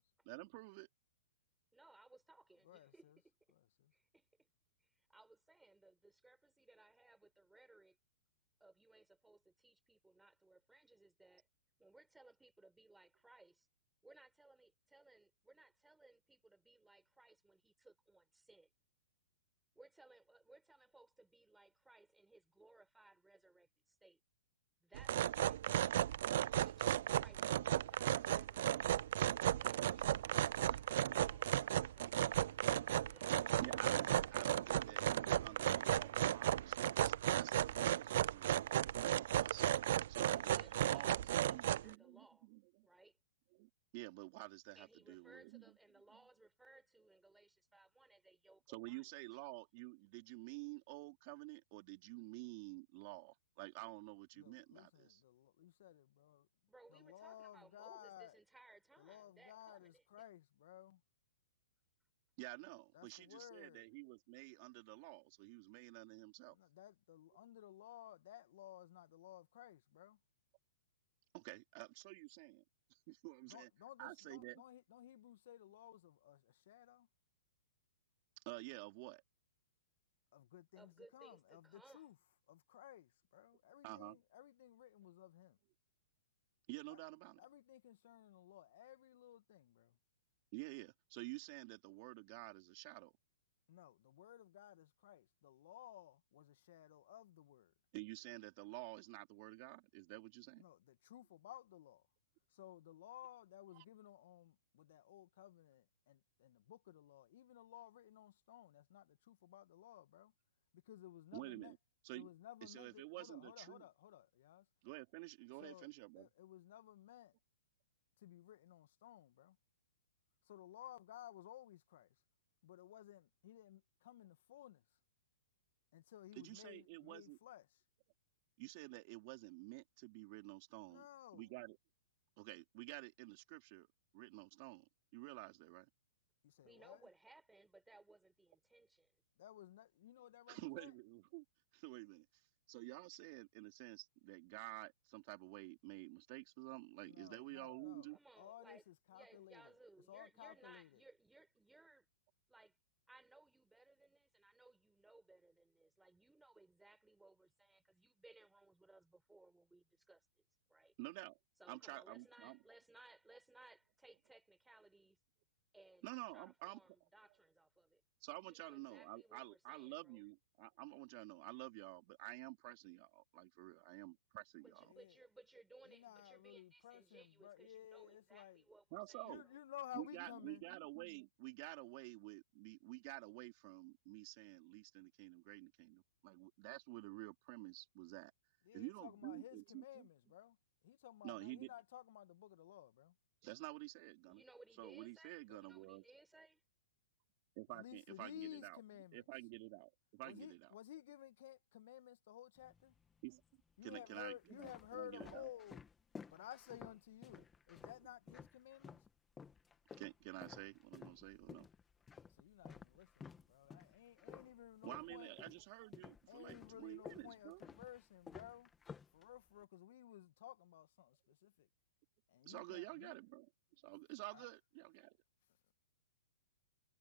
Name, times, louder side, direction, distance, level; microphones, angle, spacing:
voice 1, 0.2-0.9 33.6-42.9 43.5-45.6 48.7-55.2 62.4-66.5 71.3-72.6 72.9-73.7 74.0-74.6 78.4-79.2 83.8-84.2 86.7-87.4 90.5-93.1 97.9-100.7 103.7-103.8 111.3-111.8 112.0-112.3 112.6-113.8 114.8-116.3 126.3-127.4 128.6-131.0 131.3-131.8 132.4-133.9 134.1-135.9 140.5-141.4 141.7-142.4 142.7-148.2 161.0-161.4 161.7-162.6 166.0-166.8 168.2-174.9 178.9-179.4 179.9-188.3 188.7-190.1 191.2-191.7 193.4-194.4 194.8-196.0 197.6-198.8 199.1-200.7 203.2-203.4 203.8-205.5 210.0-211.7 214.8-217.6 222.4-223.5 223.8-225.2, right 28 dB, 45° right, 3.3 m, -51 dB
voice 2, 1.7-3.3 3.9-4.5 4.8-8.0 8.6-11.5 11.8-13.7 14.0-18.7 19.7-24.2 40.3-42.5 42.8-43.2 44.7-49.0 49.3-49.4 56.7-60.1 80.7-82.1 136.6-139.1 148.1-148.8 149.1-152.1 152.5-152.8 153.1-160.3 160.7-160.9 161.6-165.2 165.7-168.0 168.4-170.3 174.6-179.6 194.2-196.6, right 2 dB, 5° right, 6.9 m, -65 dB
voice 3, 2.6-3.1 3.8-3.9 54.4-56.5 56.9-58.4 59.0-61.0 62.9-63.8 66.5-70.2 73.5-77.1 80.3-82.1 82.5-85.6 86.9-87.0 87.4-89.9 93.7-97.7 100.6-102.0 102.5-110.3 110.7-111.7 112.1-114.6 115.6-115.9 116.2-117.3 118.2-119.6 120.5-122.1 122.6-124.8 125.9-127.8 130.9-131.5 136.4-137.0 139.4-140.9 147.0-148.1 148.4-149.6 150.1-151.0 174.9-175.2 175.9-178.6 179.3-180.6 188.7-190.6 190.8-193.1 195.5-195.6 197.7-199.2 200.2-202.9 203.8-205.8 206.3-209.0 212.4-215.3 216.3-218.7 219.1-221.7 222.3-223.2 224.3-224.5, left 13 dB, 60° left, 1.9 m, -56 dB
sound 1, 24.9-41.9, right 12 dB, 60° right, 0.5 m, -35 dB
sound 2, 202.6-203.3 204.0-209.1 209.4-215.6 215.9-219.6, left 6 dB, 15° left, 2.0 m, -56 dB
hypercardioid pair, 125°, 0 cm